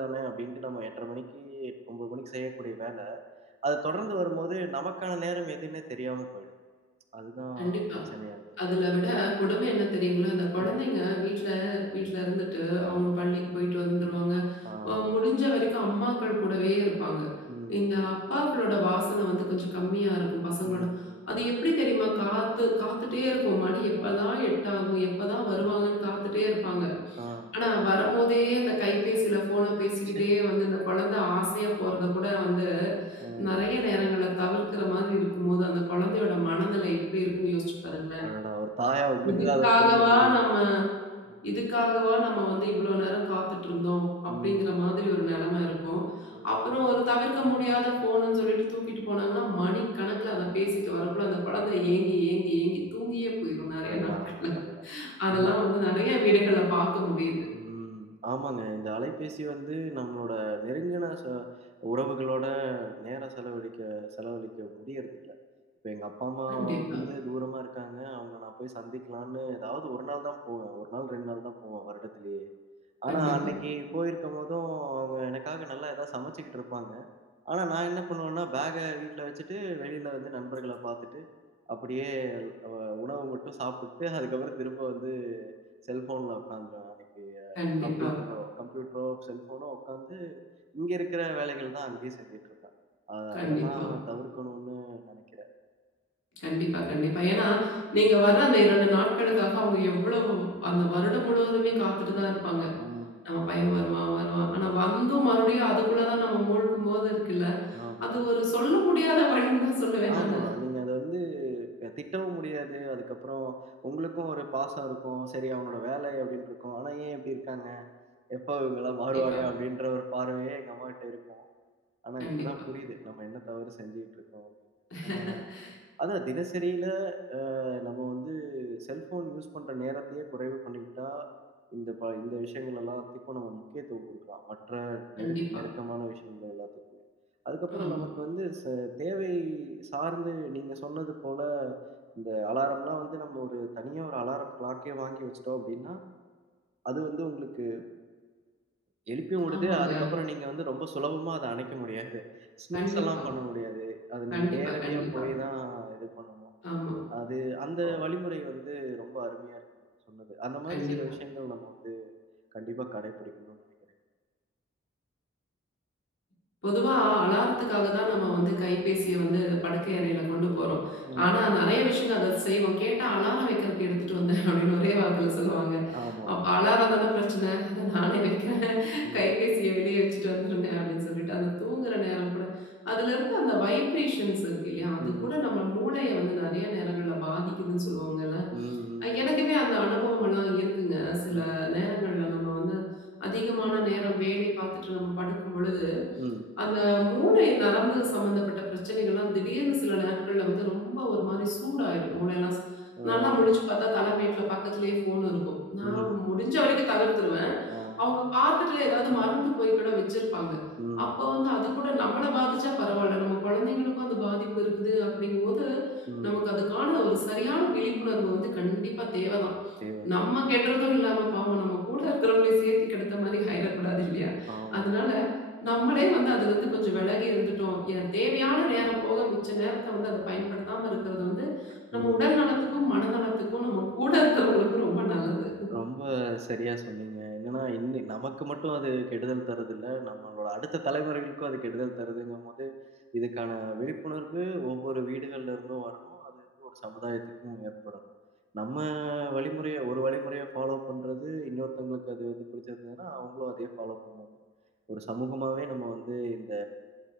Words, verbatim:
தானே அப்படின்ட்டு நம்ம எட்டரை மணிக்கு ஒன்பது மணிக்கு செய்யக்கூடிய வேலை, அது தொடர்ந்து வரும்போது நமக்கான நேரம் எதுன்னே தெரியாம போயிடும். அதுதான் கண்டிப்பா. பிரச்சனையா இருக்கு. அதுல விட கொடுமை என்ன தெரியுங்களா? அந்த ம். குழந்தைங்க வீட்ல வீட்ல இருந்துட்டு அவங்க பள்ளிக்கு போயிட்டு வந்துருவாங்க. ஆ. அ முடிஞ்ச வரைக்கும் அம்மாக்கள் கூடவே இருப்பாங்க. ம். இந்த அப்பாக்களோட வாசனை வந்து கொஞ்சம் கம்மியா இருக்கும் பசங்களோட. ம். அது எப்படி தெரியுமா? காத்து காத்துட்டே இருக்கும். மணி எப்பதான் எட்டு ஆகும்? எப்பதான் வருவாங்கன்னு காத்துட்டே இருப்பாங்க. ஆ. ஆனா வரும்போதே இந்த கைபேசியில ஃபோன பேசிக்கிட்டே வந்து இந்த குழந்தை ஆசையா போறத கூட வந்து ம். நெறைய நேரங்கள்ல தவிர்க்கிற மாதிரி இருக்கும்போது, அந்த குழந்தையோட மனநிலை எப்படி இருக்குன்னு யோசிச்சு பாருங்களேன். அடடா! ஒரு தாயா உட்கார்ந்து அத இதுக்காகவா சொல்லும்போது நம்ம ம். இதுக்காகவா நம்ம வந்து இவ்ளோ நேரம் காத்துட்டு இருந்தோம்? ம். அப்படிங்கிற மாதிரி ஒரு நெலைம இருக்கும். அப்புறம் ஒரு தவிர்க்க முடியாத ஃபோனுன்னு சொல்லிட்டு தூக்கிட்டு போனாங்கன்னா, மணிக்கணக்குல அத பேசிட்டு வரக்குள்ள அந்த குழந்தை ஏங்கி, ஏங்கி, ஏங்கி தூங்கியே போயிரும் நெறைய அதுதான், நாட்கள்ல. அதுதான். இந்த அதெல்லாம் வந்து நெறைய வீடுகள்ல பார்க்க முடியுது. ம். ஆமாங்க. இந்த அலைபேசி வந்து நம்மளோட நெருங்கின ச உறவுகளோட நேரம் செலவழிக்க செலவழிக்க முடியறதில்ல. இப்ப எங்க அப்பா, அம்மா கண்டிப்பா. வந்து தூரமா இருக்காங்க. அவங்கள நான் போய் சந்திக்கலான்னு ஏதாவது ஒரு நாள் தான் போவேன். ஒரு நாள், ரெண்டு நாள் தான் போவேன் வருடத்திலேயே. ஆனா கண்டிப்பா. அன்னைக்கு போயிருக்கும்போதும் அவங்க எனக்காக நல்லா ஏதாவது சமைச்சுக்கிட்டு இருப்பாங்க. ஆனா நான் என்ன பண்ணுவேன்னா, பேக்க வீட்ல வச்சுட்டு வெளியில வந்து நண்பர்கள பார்த்துட்டு, அப்படியே அ உணவு மட்டும் சாப்பிட்டு, அதுக்கப்புறம் திரும்ப வந்து செல்ஃபோன்ல உட்காந்துருவேன். அன்னைக்கு கண்டிப்பா. கம்ப்யூட்டரோ கம்ப்யூட்டரோ, செல்ஃபோனோ உட்காந்து, இங்க இருக்கிற வேலைகள் தான் அங்கேயும் செஞ்சுட்டு இருப்பேன். அ அதெல்லாம் கண்டிப்பா. தவிர்க்கணும்னு நெனைக்கிறேன். கண்டிப்பா, கண்டிப்பா. ஏன்னா, நீங்க வர அந்த இரண்டு நாட்களுக்காக அவங்க எவ்வளவு அந்த வருடம் முழுவதுமே காத்துட்டு தான் இருப்பாங்க. ம். நம்ம பையன் வருவான், வருவான். ஆனா வந்தும் மறுபடியும் அதுக்குள்ள தான் நம்ம மூழ்கும்போது இருக்குல்ல, ஆமா. அது ஒரு சொல்ல முடியாத வலின்னு தான் சொல்லுவேன் நானு. ஆமா. நீங்க அத வந்து அ திட்டவும் முடியாது. அதுக்கப்புறம் உங்களுக்கும் ஒரு பாசம் இருக்கும். சரி அவனோட வேலை அப்படின்னு இருக்கும். ஆனா ஏன் இப்படி இருக்காங்க? எப்போ இவங்கலாம் மாறுவாங்க? கண்டிப்பா, அப்படின்ற ஒரு பார்வையே எங்க அம்மாகிட்ட இருக்கும். ஆனா இப்பதான் கண்டிப்பா. புரியுது. நம்ம என்ன தவறு செஞ்சுகிட்டு இருக்கோம் அப்படின்னு. நம்ம அதான் தினசரியில அ நம்ம வந்து செல்ஃபோன் யூஸ் பண்ற நேரத்தையே குறைவு பண்ணிக்கிட்டா, இந்த ப இந்த விஷயங்கள் எல்லாத்துக்கும் நம்ம முக்கியத்துவம் குடுக்கலாம். மற்ற நெருக் கண்டிப்பா. நெருக்கமான விஷயங்கள் எல்லாத்துக்குமே. அதுக்கப்புறம் ஆமா. நமக்கு வந்து ச தேவை சார்ந்து நீங்க சொன்னது போல, இந்த அலாரம்லாம் வந்து நம்ம ஒரு தனியா ஒரு அலாரம் கிளாக்கே வாங்கி வச்சுட்டோம் அப்டின்னா, அது வந்து உங்களுக்கு எழுப்பியும் விடுது. ஆமாங்க. அதுக்கப்புறம் நீங்க வந்து ரொம்ப சுலபமா அத அணைக்க முடியாது. ஸ்விட்ச் எல்லாம் கண்டிப்பா, பண்ண முடியாது. அது நீங்க கண்டிப்பா, நேரடியா கண்டிப்பா. போய் தான் இது பண்ணணும். ஆமா. அது அந்த ஓ! வழிமுறை வந்து ரொம்ப அருமையா இருக்கு நீங்க சொன்னது. அந்த மாரி சில கண்டிப்பா. விஷயங்கள் நம்ம வந்து கண்டிப்பா கடைபிடிக்கணும்னு நெனைக்கிறேன். பொதுவா அலாரத்துக்காக தான் நம்ம வந்து கைபேசிய வந்து படுக்கை அறையில கொண்டு போறோம். ம். ஆனா நெறைய விஷயங்கள் அத செய்வோம். கேட்டா அலாரம் வைக்கிறதுக்கு எடுத்துட்டு வந்தேன் அப்படின்னு ஒரே வார்த்தையில சொல்லுவாங்க. அப்ப ஆமாமா. அலாரம் தானே பிரச்சனை. அத நானே வைக்கிறேன். ம். கைபேசிய வெளிய வச்சுட்டு வந்துருங்க அப்படின்னு சொல்லிட்டு, அந்த தூங்குற நேரம் கூட அதுல இருக்க அந்த வைப்ரேஷன்ஸ் இருக்கு இல்லையா? அது கூட ம். நம்ம மூளைய வந்து நெறைய நேரங்கள்ல பாதிக்குதுன்னு சொல்லுவாங்கல்ல. ம். அ ம். எனக்குமே அந்த அனுபவம்லாம் இருக்குங்க. சில ம். நேரங்கள்ல நம்ம வந்து அதிகமான நேரம் வேலை பார்த்துட்டு நம்ம படுக்கும் பொழுது, ம். அந்த மூளை நரம்பு சம்மந்தப்பட்ட பிரச்சனைகள்லாம் திடீர்னு சில நாட்கள்ல வந்து ரொம்ப ஒரு மாரி சூடாயிரும். மூளைலாம் ஸ் நல்லா ம். முழிச்சு பார்த்தா தலைமேட்ல பக்கத்திலேயே ஃபோன் இருக்கும். நான் ம். முடிஞ்ச வரைக்கும் தவிர்த்துருவேன். ஆ. அவங்க பாத்துட்டுல ஏதாவது மறந்து போய் கூட வச்சிருப்பாங்க. ம். அப்போ வந்து அது கூட நம்மள பாதிச்சா பரவால்ல. நம்ம குழந்தைங்களுக்கும் அந்த பாதிப்பு இருக்குது அப்படிங்கும்போது, ம். நமக்கு அதுக்கான ஒரு சரியான விழிப்புணர்வு வந்து கண்டிப்பா தேவதான். தேவைதான். நம்ம கெடுறதும் இல்லாம பாவம் நம்ம கூட இருக்கிறவங்களையும் சேர்த்து கெடுத்த மாரி ஆயிறக்கூடாது இல்லையா? ஆமா. அதனால நம்மளே வந்து அதுலருந்து கொஞ்சம் விலகி இருந்துட்டோம். என் தேவையான நேரம் போக மிச்ச நேரத்த வந்து அத பயன்படுத்தாம இருக்கிறது வந்து, நம்ம ம். உடல் நலத்துக்கும், மனநலத்துக்கும், நம்ம கூட இருக்கிறவங்களுக்கும் ரொம்ப நல்லது. ரொம்ப சரியா சொன்னீங்க. என்னன்னா, இன்னி நமக்கு மட்டும் அது கெடுதல் தருதில்ல. நம்மளோட அடுத்த தலைமுறைகளுக்கும் அது கெடுதல் தருதுங்கும்போது, இதுக்கான விழிப்புணர்வு ஒவ்வொரு வீடுகள்ல இருந்தும் வரணும். அது வந்து ஒரு சமுதாயத்துக்கும் ஏற்படணும். நம்ம வழிமுறைய ஒரு வழிமுறைய ஃபாலோ பண்றது, இன்னொருத்தவங்களுக்கு அது வந்து பிடிச்சிருந்ததுன்னா, அவங்களும் அதே ஃபாலோ பண்ணுவாங்க. ஒரு சமூகமாவே நம்ம வந்து இந்த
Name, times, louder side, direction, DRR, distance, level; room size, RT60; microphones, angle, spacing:
voice 1, 0.0-3.2 3.6-6.5 7.1-7.8 8.1-8.4 10.6-10.8 14.6-15.0 17.5-17.8 20.6-21.2 27.2-27.6 30.2-30.3 33.2-33.5 38.2-40.4 41.3-41.4 44.3-44.7 46.3-46.6 53.8-54.8 55.3-55.7 57.5-61.5 61.8-65.4 65.8-72.5 73.0-77.1 77.5-81.3 81.7-85.5 85.9-90.4 90.7-92.4 93.1-95.5 102.8-103.2 107.7-108.2 110.1-117.9 118.3-121.5 122.0-124.1 124.3-124.5 125.0-125.5 126.0-131.3 131.7-137.0 137.5-141.8 142.2-146.0 146.8-147.8 149.1-152.3 152.6-156.5 157.1-159.6 160.1-162.1 162.5-163.6 171.0-171.4 175.9-176.3 179.0-179.4 185.0-185.5 188.5-189.3 191.3-191.6 196.2-196.5 203.0-203.5 205.8-206.2 207.7-208.0 210.8-211.1 216.1-216.4 219.8-220.2 224.5-225.0 228.5-228.6 231.9-232.4 235.7-242.7 243.1-248.0 248.5-254.3 254.9-256.6, right 2 dB, 35° right, 8 dB, 0.4 m, -35 dB
voice 2, 7.6-8.0 8.6-14.6 14.8-17.3 17.7-20.9 21.3-27.2 27.5-38.3 39.2-40.9 41.4-46.0 46.4-54.1 54.4-54.5 54.8-57.4 66.5-67.0 73.1-73.6 87.6-88.1 93.3-93.9 96.4-102.7 103.2-110.5 122.2-122.4 124.9-125.7 135.2-135.6 137.7-138.0 149.5-150.1 152.7-153.2 154.3-155.2 156.6-157.0 157.8-157.9 160.7-161.0 166.6-176.0 176.3-182.5 182.8-188.5 189.0-192.8 193.2-196.0 196.6-198.5 198.8-202.5 203.0-207.5 208.0-210.6 211.0-215.8 216.2-219.5 220.0-225.3 225.6-231.5 231.9-235.7, left 1 dB, 85° left, -4 dB, 2.5 m, -27 dB
11.0 x 7.1 x 2.9 m, 1.5 s
head